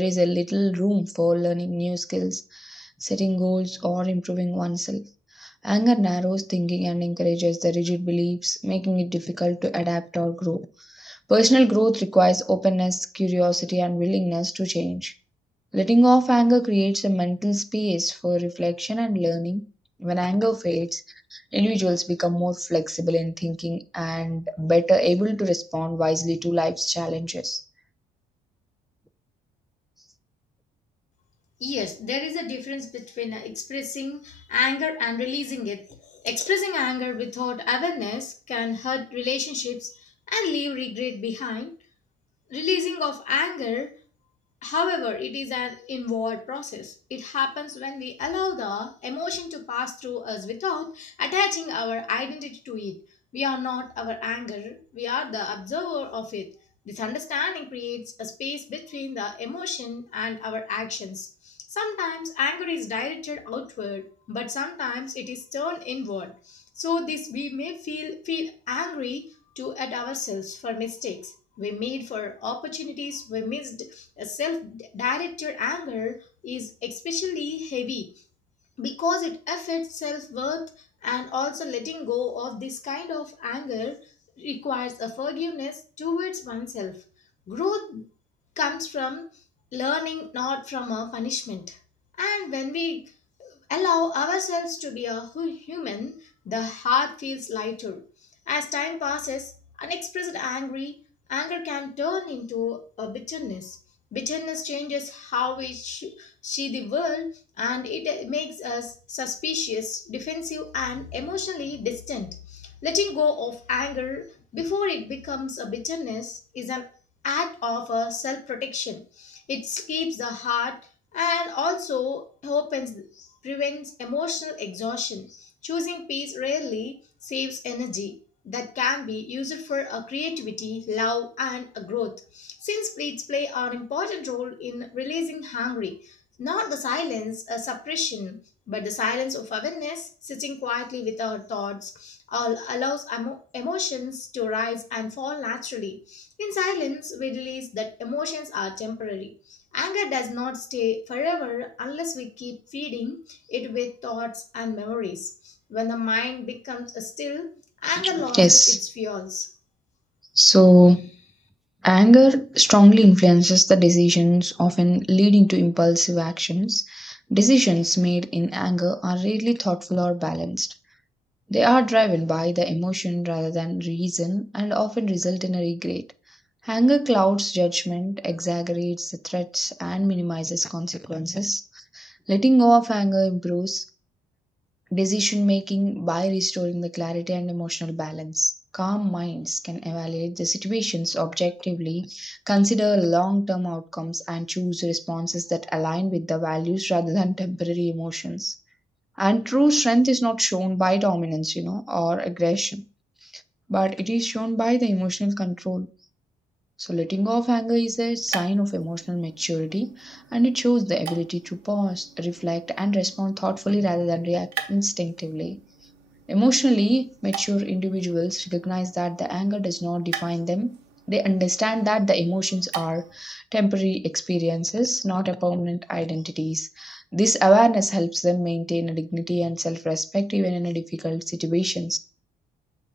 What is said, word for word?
there is a little room for learning new skills, setting goals, or improving oneself. Anger narrows thinking and encourages the rigid beliefs, making it difficult to adapt or grow. Personal growth requires openness, curiosity, and willingness to change. Letting go of anger creates a mental space for reflection and learning. When anger fades, individuals become more flexible in thinking and better able to respond wisely to life's challenges. Yes, there is a difference between uh, expressing anger and releasing it. Expressing anger without awareness can hurt relationships and leave regret behind. Releasing of anger, however, it is an inward process. It happens when we allow the emotion to pass through us without attaching our identity to it. We are not our anger, we are the observer of it. This understanding creates a space between the emotion and our actions. Sometimes anger is directed outward, but sometimes it is turned inward. So this we may feel feel angry to at ourselves for mistakes we made, for opportunities we missed. A self-directed anger is especially heavy because it affects self-worth, and also letting go of this kind of anger requires a forgiveness towards oneself. Growth comes from learning, not from a punishment. And when we allow ourselves to be a hu- human, the heart feels lighter. As time passes, unexpressed angry anger can turn into a bitterness. Bitterness changes how we sh- see the world, and it makes us suspicious, defensive, and emotionally distant. Letting go of anger before it becomes a bitterness is an act of a self-protection. It keeps the heart and also opens, prevents emotional exhaustion. Choosing peace rarely saves energy that can be used for a creativity, love, and a growth. Since plates play an important role in releasing hungry, not the silence, a suppression, but the silence of awareness, sitting quietly with our thoughts, all allows emo- emotions to rise and fall naturally. In silence, we release that emotions are temporary. Anger does not stay forever unless we keep feeding it with thoughts and memories. When the mind becomes still, anger loses Yes. its fuels. So, anger strongly influences the decisions, often leading to impulsive actions. Decisions made in anger are rarely thoughtful or balanced. They are driven by the emotion rather than reason and often result in a regret. Anger clouds judgment, exaggerates the threats, and minimizes consequences. Letting go of anger improves decision making by restoring the clarity and emotional balance. Calm minds can evaluate the situations objectively, consider long term outcomes, and choose responses that align with the values rather than temporary emotions. And true strength is not shown by dominance, you know, or aggression, but it is shown by the emotional control. So, letting go of anger is a sign of emotional maturity, and it shows the ability to pause, reflect, and respond thoughtfully rather than react instinctively. Emotionally mature individuals recognize that the anger does not define them. They understand that the emotions are temporary experiences, not a permanent identities. This awareness helps them maintain a dignity and self respect even in a difficult situations.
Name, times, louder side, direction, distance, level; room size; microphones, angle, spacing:
voice 1, 0.0-5.0 5.4-10.7 11.0-15.1 15.7-19.6 20.0-21.0 21.3-27.6 158.3-158.8 160.4-161.1 161.8-170.7 171.5-176.0 176.6-183.9 184.9-198.6 199.2-202.8 203.7-205.9 206.8-215.6 216.3-220.8 221.1-232.0, equal, ahead, 0.4 m, -22 dB
voice 2, 31.6-39.9 40.3-41.7 42.5-43.9 44.6-52.9 53.3-56.5 56.9-69.2 69.6-71.3 71.6-76.2 76.4-78.1 78.8-80.6 81.0-84.0 84.4-86.9 87.5-88.0 88.6-89.3 89.7-91.8 92.2-93.0 93.4-96.1 96.4-98.0 98.5-99.5 99.8-100.9 101.3-103.8 104.1-107.3 107.6-114.2 114.5-116.8 117.2-120.8 121.1-127.0 127.2-128.1 128.4-138.4 138.7-157.5 157.8-159.5, left 5 dB, 45° left, 1.2 m, -29 dB
sound 1, 207.6-223.2, right 8 dB, 85° right, 0.9 m, -40 dB
6.9 x 2.7 x 5.1 m
cardioid pair, 110°, 17 cm